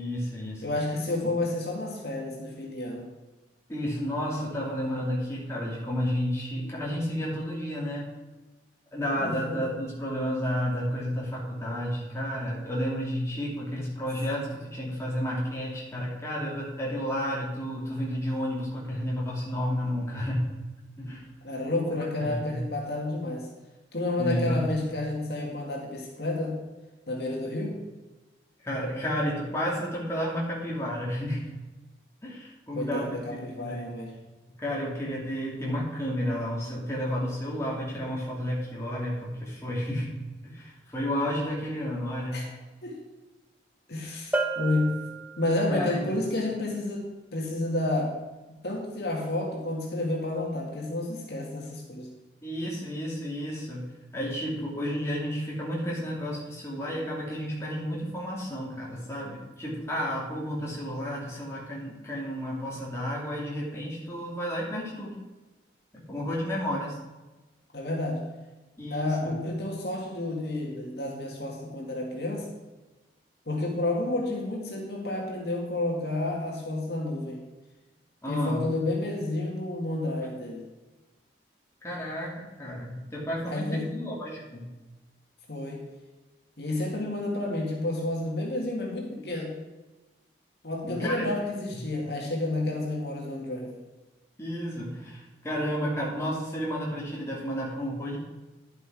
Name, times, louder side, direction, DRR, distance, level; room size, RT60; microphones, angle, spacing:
voice 1, 0.0-0.6 1.2-1.3 3.7-8.1 8.9-20.5 21.0-21.3 22.2-22.6 24.2-24.6 28.6-31.5 32.2-33.9 34.6-40.1 40.4-42.5 45.7-46.1 52.4-53.8 54.1-65.1 66.1-67.0 68.8-69.4 78.2-78.6 81.8-84.7 90.8-91.3 94.4-98.2, equal, 15° left, -5 dB, 2.7 m, -31 dB
voice 2, 0.6-3.1 9.2-9.6 21.4-23.5 23.9-26.7 27.1-27.8 32.8-34.1 42.3-42.5 42.8-43.0 43.9-48.2 48.6-52.1 67.7-68.3 68.9-72.5 73.5-77.4 78.3-80.7 83.5-84.0 85.5-85.9 86.6-89.6 90.6-93.7, left 2 dB, 60° left, -1 dB, 2.1 m, -30 dB
Bell, 44.3-45.9, right 3 dB, 5° right, 0.8 m, -32 dB
11.0 x 8.1 x 4.9 m, 1.1 s
head